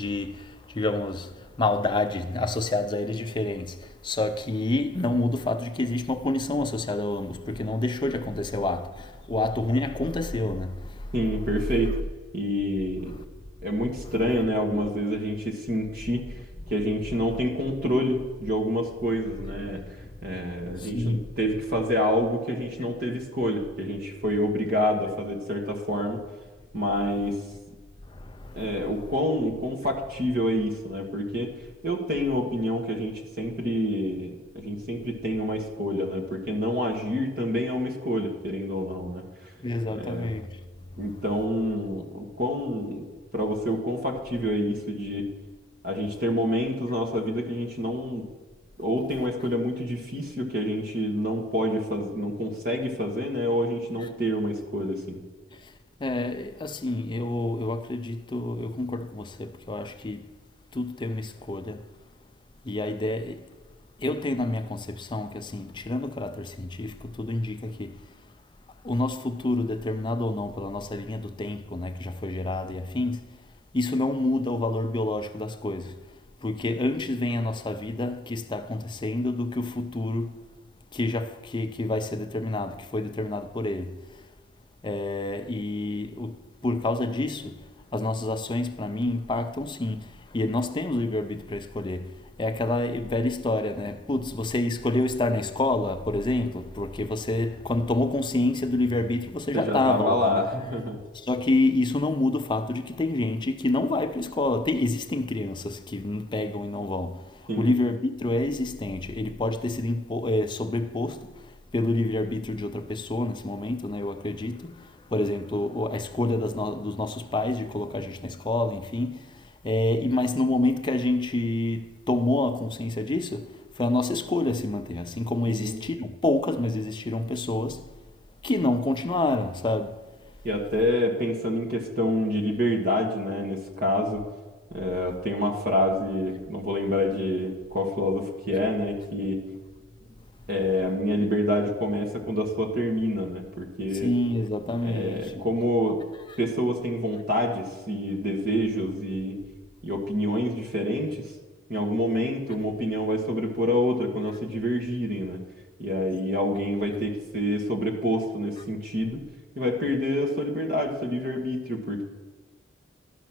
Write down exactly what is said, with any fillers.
de, digamos, maldade associados a eles diferentes. Só que não muda o fato de que existe uma punição associada a ambos, porque não deixou de acontecer o ato. O ato ruim aconteceu, né? Sim, perfeito. E é muito estranho, né, algumas vezes a gente sentir que a gente não tem controle de algumas coisas, né? É, a gente Sim. teve que fazer algo que a gente não teve escolha, que a gente foi obrigado a fazer de certa forma, mas é, o, quão, o quão factível é isso, né? Porque eu tenho a opinião que a gente sempre, a gente sempre tem uma escolha, né? Porque não agir também é uma escolha, querendo ou não, né? Exatamente. É, então, para você, o quão factível é isso de a gente ter momentos na nossa vida que a gente não... ou tem uma escolha muito difícil que a gente não pode fazer, não consegue fazer, né? Ou a gente não ter uma escolha, assim. É, assim, eu, eu acredito, eu concordo com você, porque eu acho que tudo tem uma escolha. E a ideia, eu tenho na minha concepção que, assim, tirando o caráter científico, tudo indica que o nosso futuro, determinado ou não pela nossa linha do tempo, né, que já foi gerada e afins, isso não muda o valor biológico das coisas. Porque antes vem a nossa vida que está acontecendo do que o futuro que, já, que, que vai ser determinado, que foi determinado por ele. É, e o, por causa disso, as nossas ações, para mim, impactam sim. E nós temos livre-arbítrio para escolher. É aquela velha história, né? Putz, você escolheu estar na escola, por exemplo, porque você, quando tomou consciência do livre-arbítrio, você, você já estava lá. Só que isso não muda o fato de que tem gente que não vai para a escola. Tem, existem crianças que pegam e não vão. Sim. O livre-arbítrio é existente. Ele pode ter sido impo- é, sobreposto pelo livre-arbítrio de outra pessoa nesse momento, né? Eu acredito. Por exemplo, a escolha das no- dos nossos pais de colocar a gente na escola, enfim... É, mas no momento que a gente tomou a consciência disso, foi a nossa escolha se manter. Assim como existiram poucas, mas existiram pessoas que não continuaram, sabe? E até pensando em questão de liberdade, né? Nesse caso, é, tem uma frase, não vou lembrar de qual filósofo que é, né? Que é, a minha liberdade começa quando a sua termina, né? Porque Sim, exatamente. É, como pessoas têm vontades e desejos e e opiniões diferentes, em algum momento uma opinião vai sobrepor a outra quando elas se divergirem, né? E aí alguém vai ter que ser sobreposto nesse sentido e vai perder a sua liberdade, o seu livre-arbítrio, porque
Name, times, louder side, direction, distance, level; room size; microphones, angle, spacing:
voice 1, 0.0-11.1 13.0-13.3 19.4-19.7 20.0-20.1 20.8-21.3 28.1-28.9 39.6-40.6 55.5-55.7 56.0-60.3 60.7-61.9 62.6-63.5 64.0-68.1 68.8-73.4 73.7-76.1 76.4-80.4 80.9-84.2 84.8-100.4 101.1-127.9 128.4-130.0 144.0-145.4, left 2 dB, 25° left, 0.4 m, -28 dB
voice 2, 11.1-11.9 12.3-13.1 13.6-16.3 16.7-19.8 20.2-26.2 26.7-27.4 28.6-31.5 31.8-39.2 39.9-40.3 41.0-43.0 43.3-45.3 45.8-48.2 48.8-55.2 99.5-101.0 107.5-107.7 125.5-125.8 130.4-134.3 134.7-139.4 140.5-144.1 144.8-146.0 146.4-149.4 149.8-151.3 151.7-155.4 155.8-159.2 159.5-162.0, equal, 50° right, 1.4 m, -27 dB
12.0 x 5.1 x 6.1 m
head